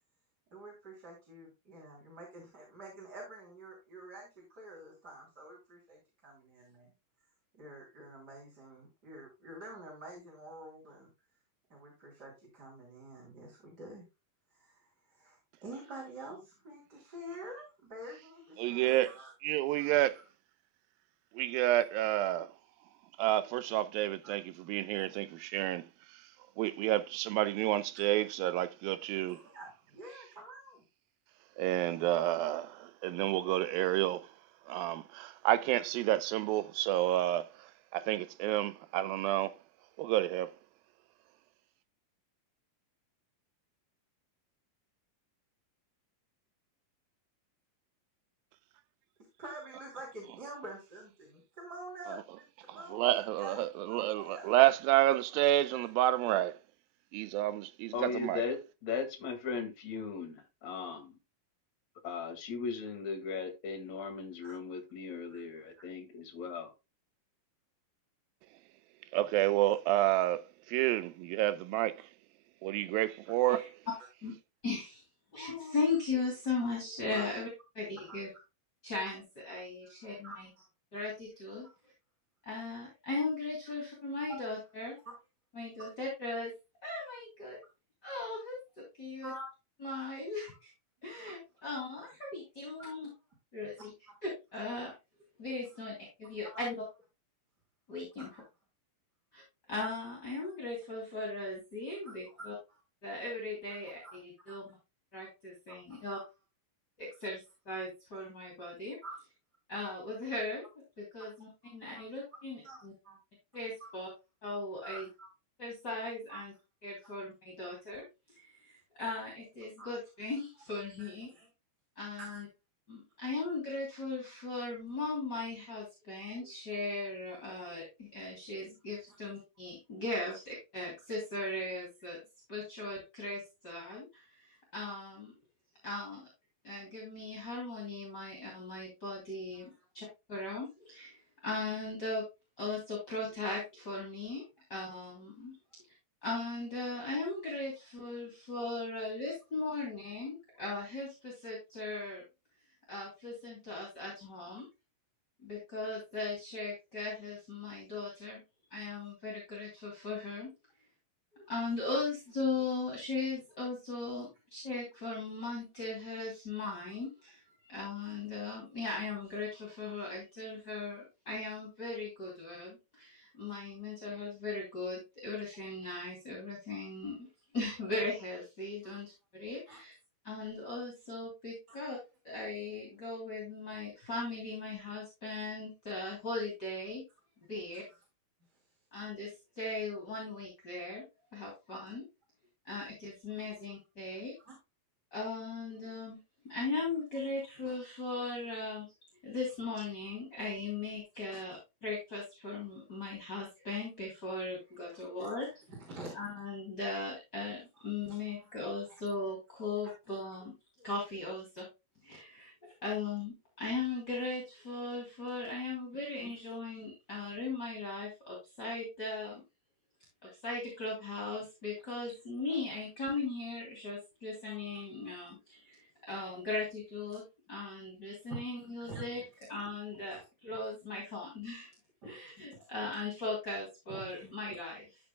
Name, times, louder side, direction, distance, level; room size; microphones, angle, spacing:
voice 1, 0.5-6.9 7.5-11.1 11.7-14.1 14.5-19.3 19.8-20.0 24.2-24.4 29.3-30.8 49.4-54.5 55.4-55.9 64.4-64.5 65.3-65.4 77.1-77.3 78.1-78.2 79.8-80.7 81.6-81.7 84.3-84.4 85.1-85.2 85.8-85.9 89.2-89.5 92.8-92.9 94.1-94.2 96.5-96.6 98.2-98.3 102.0-102.5 104.0-104.2 104.5-104.6 105.7-106.2 109.0-109.2 111.6-112.0 112.3-112.4 112.6-113.2 113.8-113.9 114.8-115.3 116.3-116.4 119.8-119.9 121.0-121.5 122.2-122.4 129.1-129.2 139.5-139.9 178.8-179.0 179.7-179.8 181.7-181.8 194.1-194.2 194.5-194.6 201.3-201.4 205.7-206.2 208.1-208.6 224.5-224.6 225.2-225.3 228.3-228.4 228.8-229.0 230.1-230.3 232.0-232.2 233.9-234.1 234.4-234.6, right 2 dB, 30° right, 3.4 m, -48 dB
voice 2, 18.6-19.2 19.4-20.2 21.3-22.5 23.2-25.8 26.6-29.4 31.6-34.3 34.7-39.6 40.0-40.5 52.7-56.6 57.1-58.4 69.1-70.4 70.7-72.1 72.6-73.7, right 15 dB, 90° right, 2.5 m, -29 dB
voice 3, 57.9-61.2 62.0-66.7, left 5 dB, 55° left, 2.9 m, -38 dB
voice 4, 74.6-75.0 75.3-77.5 77.7-78.3 78.8-80.5 80.9-81.7 82.4-85.0 85.5-86.5 86.8-87.6 88.0-89.3 89.8-90.7 91.0-93.1 93.5-93.9 94.2-94.9 95.4-96.7 97.9-98.3 99.3-99.4 99.7-102.5 103.0-104.7 105.1-106.2 107.0-107.4 107.7-109.0 109.7-110.7 111.0-112.9 113.5-114.1 114.4-115.1 115.6-116.5 116.8-118.1 118.4-121.3 122.0-122.5 122.9-132.2 132.5-135.3 135.8-136.3 136.6-141.2 141.4-142.2 142.6-144.4 144.7-145.6 146.2-152.2 152.9-154.7 155.4-158.4 158.7-160.5 161.5-177.3 177.5-179.9 180.2-182.0 182.2-187.0 187.5-187.8 188.9-191.0 191.3-192.0 192.7-194.3 195.1-196.2 196.4-198.9 199.2-205.5 206.2-210.5 210.8-211.7 212.0-219.4 220.2-227.2 227.5-229.2 229.5-231.7 232.1-234.8, left 3 dB, 30° left, 3.7 m, -38 dB
13.0 x 6.4 x 2.2 m
omnidirectional pair, 4.0 m